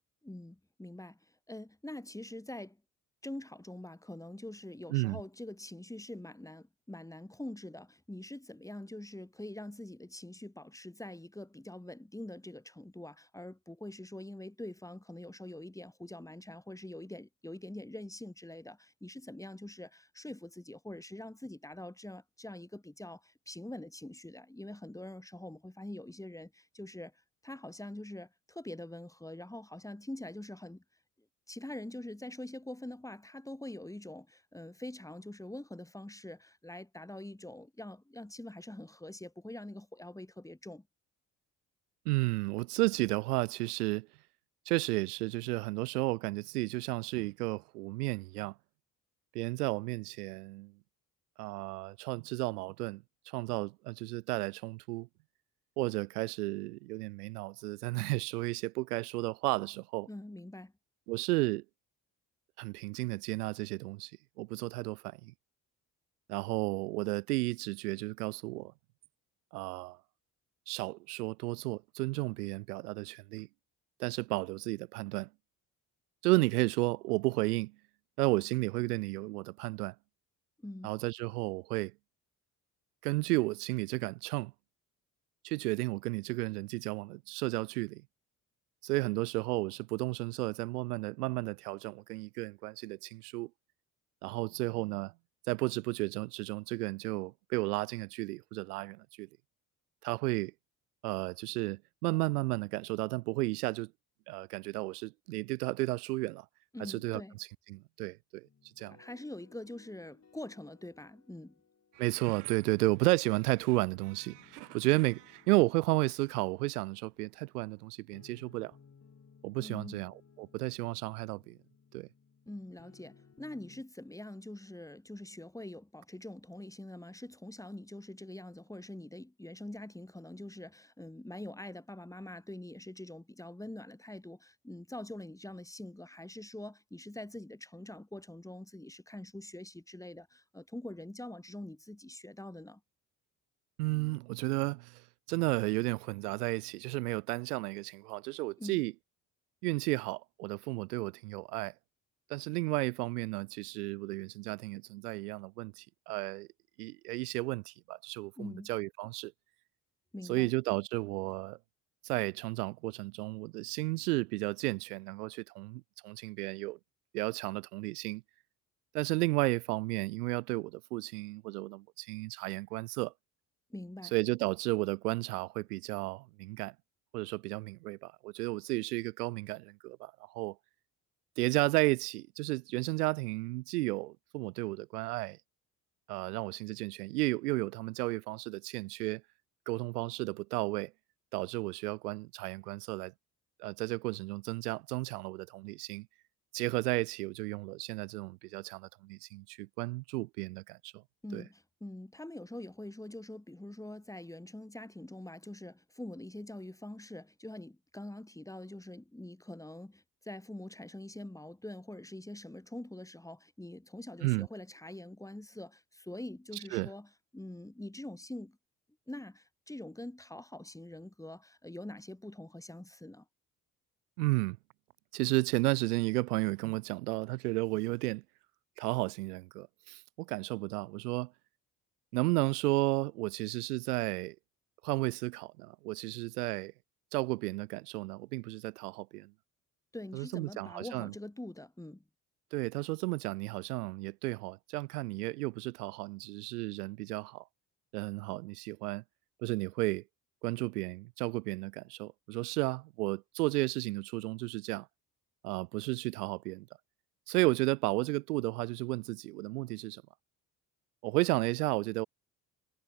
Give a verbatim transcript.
嗯，明白。呃，那其实在争吵中吧，可能就是有时嗯。候这个情绪是蛮难蛮难控制的。你是怎么样就是可以让自己的情绪保持在一个比较稳定的这个程度啊，而不会是说因为对方可能有时候有一点胡搅蛮缠，或者是有一点有一点点任性之类的。你是怎么样就是说服自己，或者是让自己达到这样这样一个比较平稳的情绪的？因为很多人时候我们会发现有一些人，就是他好像就是特别地温和，然后好像听起来就是很其他人就是在说一些过分的话，他都会有一种，呃，非常就是温和的方式来达到一种让让气氛还是很和谐，不会让那个火药味特别重。嗯，我自己的话，其实确实也是，就是很多时候我感觉自己就像是一个湖面一样，别人在我面前，啊，创制造矛盾，创造呃，就是带来冲突，或者开始有点没脑子，在那里说一些不该说的话的时候，嗯，明白。我是很平静地接纳这些东西，我不做太多反应。然后我的第一直觉就是告诉我，啊，少说多做，尊重别人表达的权利，但是保留自己的判断。就是你可以说我不回应，但我心里会对你有我的判断，然嗯。后在之后我会根据我心里这杆秤，去决定我跟你这个人人际交往的社交距离。所以很多时候我是不动声色地在默慢地慢慢地调整我跟一个人关系的亲疏，然后最后呢，在不知不觉中之中，这个人就被我拉近了距离或者拉远了距离。他会，呃，就是慢慢慢慢地感受到，但不会一下就，呃，感觉到我是你对他对他疏远了，还是嗯，对他更对。亲近了，对对，是这样的。还是有一个就是过程的，对吧？嗯。没错，对对对，我不太喜欢太突然的东西。我觉得每因为我会换位思考，我会想着说别太突然的东西别人接受不了，我不希望这嗯。样，我不太希望伤害到别人，对。嗯，了解。那你是怎么样就是就是学会有保持这种同理心的吗？是从小你就是这个样子，或者是你的原生家庭可能就是，嗯，蛮有爱的，爸爸妈妈对你也是这种比较温暖的态度，嗯，造就了你这样的性格？还是说你是在自己的成长过程中，自己是看书学习之类的，呃，通过人交往之中你自己学到的呢？嗯，我觉得真的有点混杂在一起，就是没有单向的一个情况。就是我嗯。既运气好，我的父母对我挺有爱，但是另外一方面呢，其实我的原生家庭也存在一样的问题呃，一呃，一些问题吧，就是我父母的嗯。教育方式。所以明白。就导致我在成长过程中，我的心智比较健全，能够去同同情别人，有比较强的同理心。但是另外一方面，因为要对我的父亲或者我的母亲察言观色，明白。所以就导致我的观察会比较敏感，或者说比较敏锐吧。我觉得我自己是一个高敏感人格吧，然后叠加在一起，就是原生家庭既有父母对我的关爱，呃，让我心智健全，也有又有他们教育方式的欠缺，沟通方式的不到位，导致我需要观察言观色来呃，在这个过程中增加增强了我的同理心。结合在一起，我就用了现在这种比较强的同理心去关注别人的感受，嗯，对。嗯，他们有时候也会说，就说比如说在原生家庭中吧，就是父母的一些教育方式，就像你刚刚提到的，就是你可能在父母产生一些矛盾，或者是一些什么冲突的时候，你从小就学嗯。会了察言观色。所以就是是。说，嗯，你这种性那这种跟讨好型人格，呃，有哪些不同和相似呢？嗯，其实前段时间一个朋友也跟我讲到，他觉得我有点讨好型人格，我感受不到。我说：“能不能说我其实是在换位思考呢？我其实是在照顾别人的感受呢？我并不是在讨好别人。”对，你是怎么他说这么讲把握好这好像个度的？嗯。对，他说：“这么讲你好像也对吼，这样看你也又不是讨好，你只是人比较好，人很好，你喜欢不是你会关注别人，照顾别人的感受。”我说：“是啊，我做这些事情的初衷就是这样，啊，不是去讨好别人的。”所以我觉得把握这个度的话，就是问自己我的目的是什么？我回想了一下，我觉得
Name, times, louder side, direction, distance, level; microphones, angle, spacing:
voice 1, 0.2-1.2 1.5-2.8 3.2-27.1 27.4-30.8 31.5-40.9 60.1-60.7 80.6-80.9 106.7-107.3 108.9-111.5 119.6-120.0 122.5-142.8 148.6-148.8 158.4-158.7 160.1-160.5 173.7-174.1 201.2-217.1 217.3-218.6 219.1-223.3 239.9-242.0, left 1 dB, 5° left, 2.4 m, -45 dB
voice 2, 42.1-44.1 44.7-48.5 49.3-50.7 51.4-55.1 55.8-60.1 61.1-61.6 62.6-64.1 64.4-65.3 66.3-68.7 69.5-70.0 70.7-73.5 74.0-75.3 76.2-77.7 78.2-79.9 80.8-81.9 83.0-84.5 85.4-88.0 88.8-93.5 94.2-95.1 95.5-99.3 100.0-100.5 101.0-103.9 104.3-106.5 106.8-107.2 107.7-108.5 108.8-109.0 112.0-118.7 119.4-121.6 121.9-122.1 143.8-148.9 149.6-151.7 152.3-156.5 156.8-159.3 160.3-161.6 162.0-166.8 167.1-168.2 168.9-173.1 174.1-176.7 177.1-180.6 181.4-185.4 186.1-189.2 189.7-190.9 191.3-193.1 193.6-196.1 196.5-201.0 201.3-201.4 214.2-214.5 216.7-216.9 224.2-224.6 225.1-228.2 228.8-231.3 232.1-234.4 234.8-236.7 237.1-239.3 240.1-241.1 242.5-247.4 247.9-249.0 249.4-250.0 250.4-254.9 255.4-256.7 257.3-260.0 261.0-262.1, right 22 dB, 80° right, 0.5 m, -33 dB
sound 1, 108.4-123.8, left 6 dB, 35° left, 4.4 m, -62 dB
sound 2, 111.9-117.8, right 15 dB, 65° right, 7.6 m, -60 dB
hypercardioid pair, 50°, 45 cm